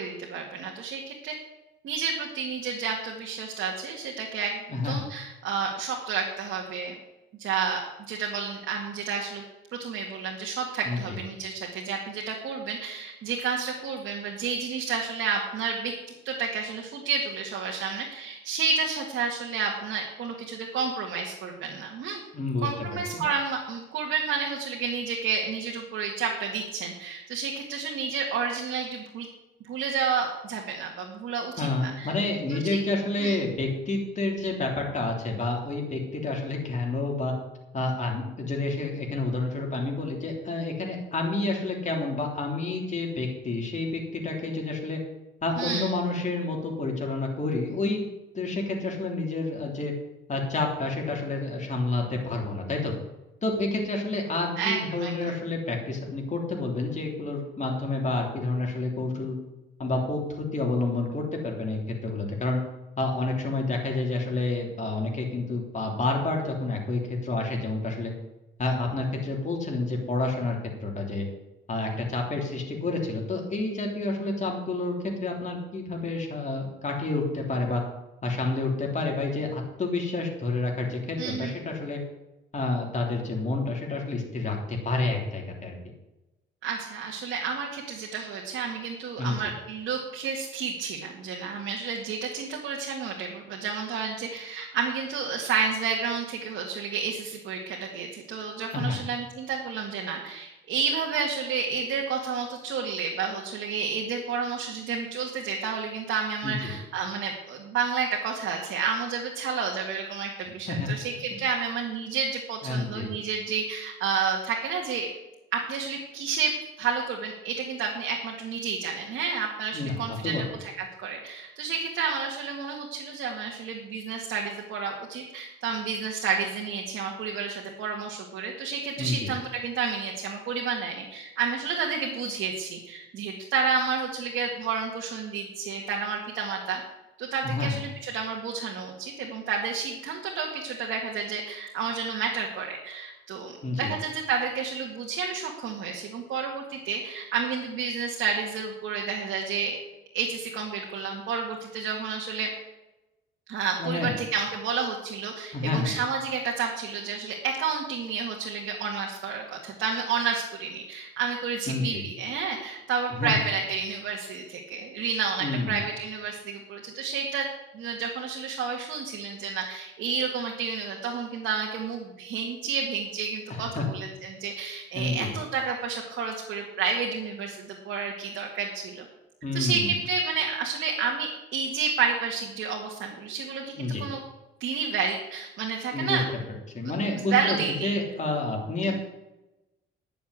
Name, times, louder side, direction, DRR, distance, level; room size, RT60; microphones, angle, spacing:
voice 1, 0.0-1.3 1.8-7.0 7.4-9.4 9.8-15.9 16.2-22.2 22.6-29.3 29.7-32.2 32.5-32.8 33.2-33.4 45.6-45.9 54.6-55.3 81.2-81.6 86.6-115.1 115.5-136.8 137.2-149.8 150.1-152.5 153.5-167.5 167.7-179.0 179.5-184.2 184.6-186.3 186.8-188.0 188.8-188.9, right 6 dB, 75° right, 0 dB, 1.9 m, -30 dB
voice 2, 22.3-22.7 23.1-23.2 31.6-37.3 37.7-45.0 45.4-48.0 48.3-49.9 50.3-52.9 53.4-59.4 59.8-62.6 63.0-68.1 68.6-71.3 71.7-77.8 78.2-82.0 82.5-85.7 89.2-89.5 98.7-99.0 106.4-106.7 110.7-110.9 112.6-113.1 119.7-120.4 129.0-129.3 137.4-137.7 143.6-143.9 153.8-154.1 155.5-155.9 161.7-162.0 163.1-163.3 165.4-165.8 173.5-173.8 174.9-175.3 179.4-179.9 183.8-184.0 185.9-186.2 186.7-188.9, left 3 dB, 35° left, 1 dB, 3.3 m, -29 dB
10.5 x 7.0 x 7.8 m, 0.98 s
cardioid pair, 90°, 20 cm